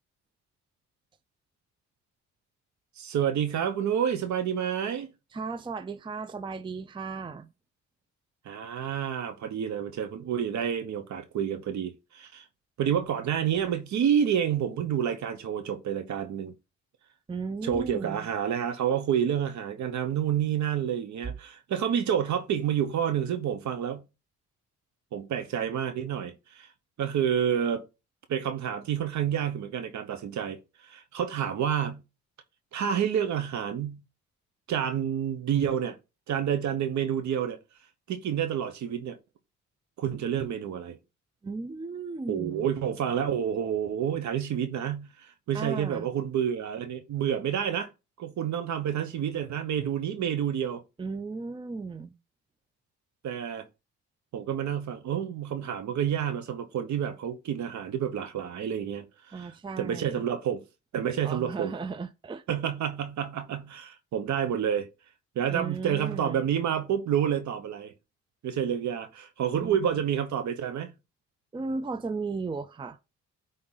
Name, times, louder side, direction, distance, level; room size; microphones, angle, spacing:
voice 1, 3.0-5.1 8.4-12.5 12.8-16.5 17.6-24.0 25.1-26.7 27.0-27.8 28.3-32.0 32.7-34.0 34.7-36.0 36.3-37.6 38.1-39.2 40.0-41.0 42.3-47.9 48.2-50.8 53.2-53.7 54.3-59.5 59.8-60.6 60.9-61.7 62.5-64.9 65.3-67.9 68.4-70.9, right 9 dB, 70° right, 1.1 m, -29 dB
voice 2, 5.3-7.5 17.3-18.3 41.4-42.7 45.5-46.1 51.0-52.1 59.3-60.2 61.2-62.4 65.5-66.4 69.5-70.0 71.5-73.0, right 4 dB, 15° right, 0.5 m, -35 dB
9.8 x 3.8 x 3.9 m
cardioid pair, 90°, 30 cm